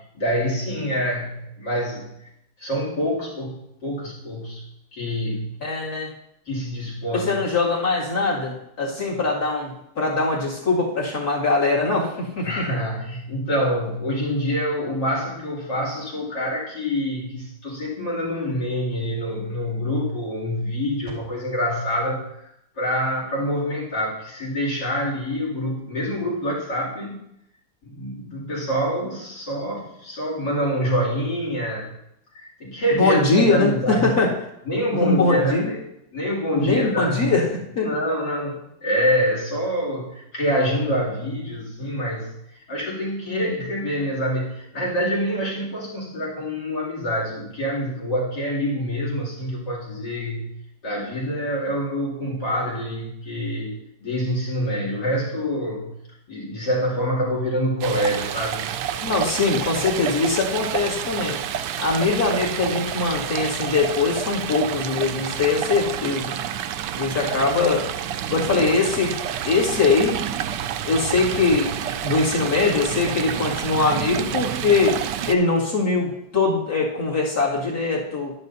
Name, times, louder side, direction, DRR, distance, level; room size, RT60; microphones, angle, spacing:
voice 1, 0.1-2.1 2.6-4.6 4.9-5.5 6.5-7.4 12.4-22.2 22.8-27.2 27.8-31.9 32.3-34.1 34.7-35.8 36.1-37.4 37.8-42.3 42.7-50.5 50.8-53.7 54.0-56.0 56.3-58.6, equal, 85° left, -5 dB, 3.6 m, -26 dB
voice 2, 5.6-6.1 7.1-12.7 32.9-34.3 34.9-35.7 36.5-37.4 37.7-37.9 59.0-61.4 61.8-66.3 66.9-67.9 68.3-69.2 69.4-70.2 70.8-71.7 72.0-75.0 75.3-78.3, left 3 dB, 65° left, -5 dB, 2.9 m, -22 dB
Stream, 57.8-75.4, right 9 dB, 90° right, 1.2 m, -29 dB
12.0 x 10.0 x 2.8 m, 0.79 s
omnidirectional pair, 1.8 m